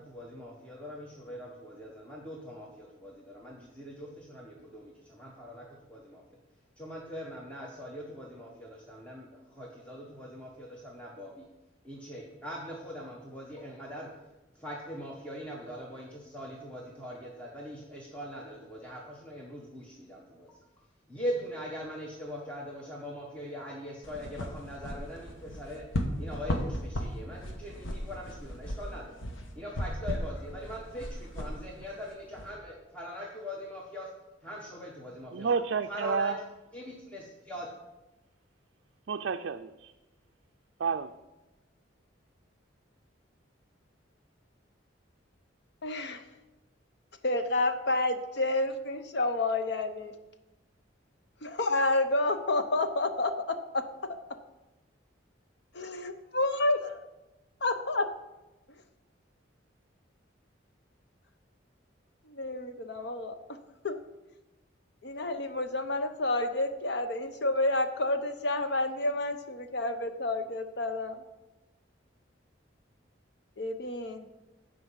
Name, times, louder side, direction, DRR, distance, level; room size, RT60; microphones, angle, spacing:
voice 1, 0.0-6.2 6.8-11.4 11.8-14.1 14.5-20.6 21.1-25.8 26.2-29.2 29.5-34.1 34.4-35.5 35.9-36.3 36.7-37.7, equal, 5° left, -4 dB, 1.2 m, -41 dB
sound 1, 24.0-32.5, equal, 85° left, 1.2 m, -36 dB
voice 2, 35.3-36.4 39.1-39.9 40.8-41.1, right 5 dB, 65° right, 5 dB, 0.4 m, -30 dB
voice 3, 45.8-46.2 47.2-50.1 51.4-53.8 55.7-57.0 57.6-58.1 62.3-63.3 63.8-63.9 65.0-71.2 73.6-74.3, left 2 dB, 55° left, 8 dB, 0.8 m, -29 dB
11.0 x 5.1 x 7.2 m, 1.0 s
head